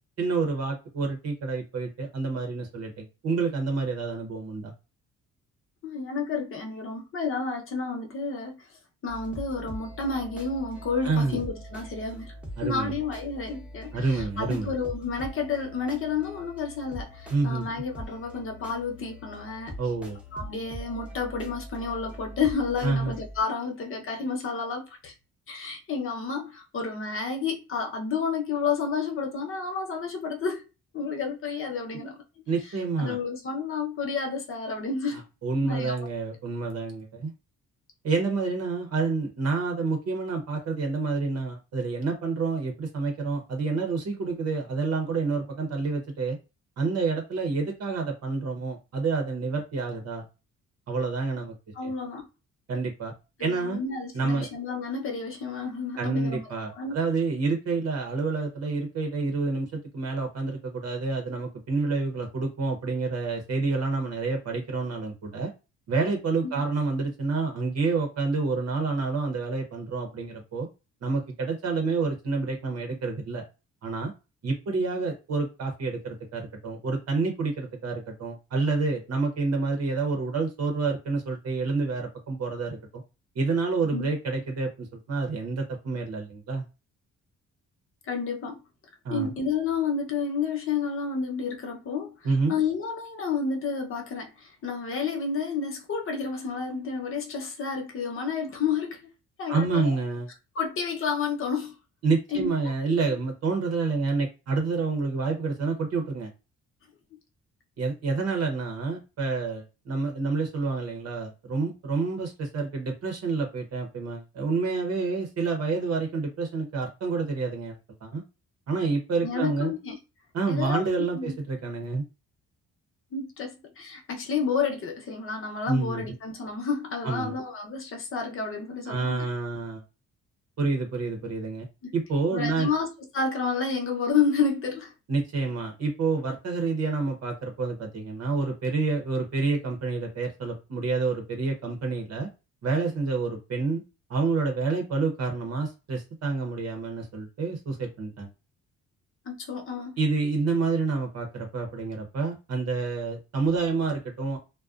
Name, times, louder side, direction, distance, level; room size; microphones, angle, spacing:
voice 1, 0.2-4.7 11.0-11.4 12.6-13.0 13.9-14.7 17.3-17.7 19.8-20.2 22.8-23.1 32.5-33.2 35.1-37.3 38.0-46.4 46.8-50.2 50.9-51.5 51.8-51.9 52.7-53.1 53.4-53.8 54.1-54.5 56.0-65.5 65.9-70.7 71.0-73.4 73.8-74.1 74.4-82.8 83.3-86.6 89.0-89.3 92.2-92.5 99.5-100.3 102.0-106.3 107.8-118.2 118.7-119.7 120.3-122.0 125.7-126.0 127.0-127.4 128.9-129.8 130.6-131.7 131.9-132.7 135.1-142.3 142.6-143.8 144.1-148.3 150.0-154.4, right 4 dB, 55° right, 0.8 m, -28 dB
voice 2, 5.8-8.6 9.0-12.3 12.6-19.7 20.3-25.1 25.5-30.6 30.9-32.2 33.0-35.2 35.6-36.0 51.7-52.3 53.4-56.4 56.7-57.0 66.4-66.6 83.9-84.1 88.1-88.6 89.1-92.1 92.5-99.1 99.4-100.0 100.6-101.7 102.3-103.0 119.2-120.0 120.5-121.3 123.1-129.3 131.8-131.9 132.3-132.9 133.1-134.9 149.3-150.0, left 5 dB, 45° left, 0.8 m, -30 dB
sound 1, 9.1-23.4, equal, 5° right, 0.9 m, -42 dB
2.4 x 2.2 x 2.4 m
cardioid pair, 90°, 30 cm